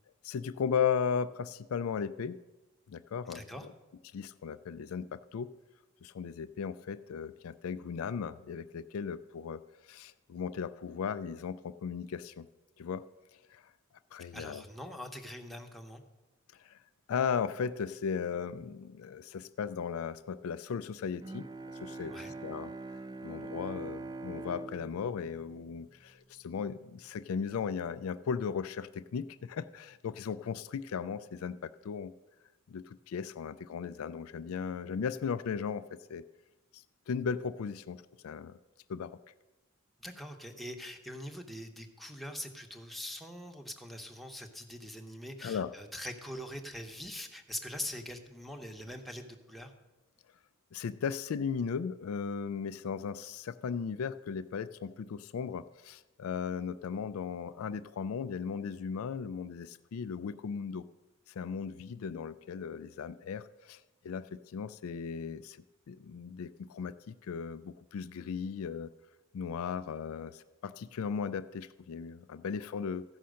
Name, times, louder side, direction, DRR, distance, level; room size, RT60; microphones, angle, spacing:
voice 1, 0.2-2.4 2.9-3.4 4.1-5.5 6.0-12.5 12.8-13.0 13.5-13.7 14.1-14.6 16.6-16.8 17.1-21.5 21.7-22.1 22.4-22.7 23.2-32.1 32.7-36.2 36.7-38.6 38.9-39.2 45.4-45.7 50.7-60.8 61.3-65.6 65.9-68.9 69.3-73.0, left 6 dB, 80° left, 13 dB, 0.4 m, -36 dB
voice 2, 3.3-3.7 14.3-16.0 22.1-22.3 40.0-49.7, left 1 dB, ahead, 2 dB, 0.9 m, -43 dB
Bowed string instrument, 21.2-26.5, right 3 dB, 20° right, 0.3 m, -44 dB
14.0 x 5.7 x 6.3 m, 1.1 s
head